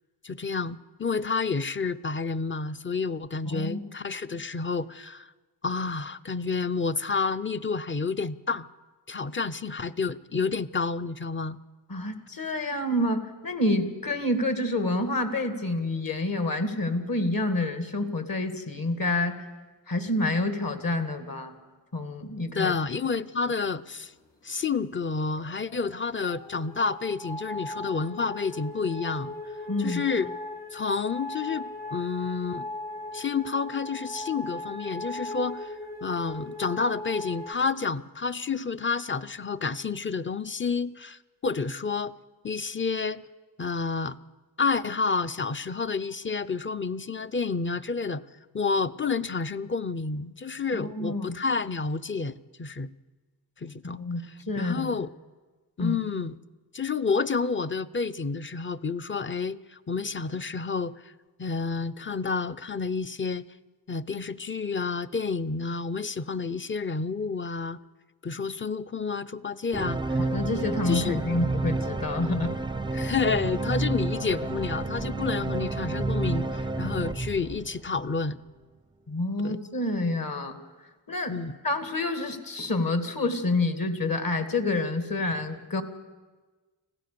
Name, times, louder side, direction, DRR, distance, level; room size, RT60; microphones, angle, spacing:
voice 1, 0.2-5.3 5.6-8.7 9.1-11.6 22.5-24.1 24.4-29.3 29.8-30.3 30.7-32.7 33.1-35.8 36.0-42.1 42.4-43.2 43.6-44.2 44.6-48.2 48.5-52.9 53.6-54.0 54.6-55.1 55.8-56.3 56.7-61.1 61.4-63.4 63.9-67.8 68.2-70.2 70.9-71.2 72.9-78.4 79.4-79.6 81.3-81.6, left 4 dB, 30° left, 13 dB, 0.6 m, -29 dB
voice 2, 3.4-3.8 11.9-19.5 19.9-21.6 21.9-22.7 29.7-30.0 50.7-51.4 53.6-55.0 55.8-56.0 70.2-72.5 79.1-80.6 81.1-81.4 81.6-85.8, left 2 dB, 50° left, 8 dB, 2.4 m, -28 dB
sound 1, 25.0-37.5, left 2 dB, 80° left, 4.4 m, -38 dB
sound 2, 69.7-78.2, right 3 dB, 10° right, 0.5 m, -30 dB
25.5 x 16.5 x 6.9 m, 1.3 s
cardioid pair, 70°, 43 cm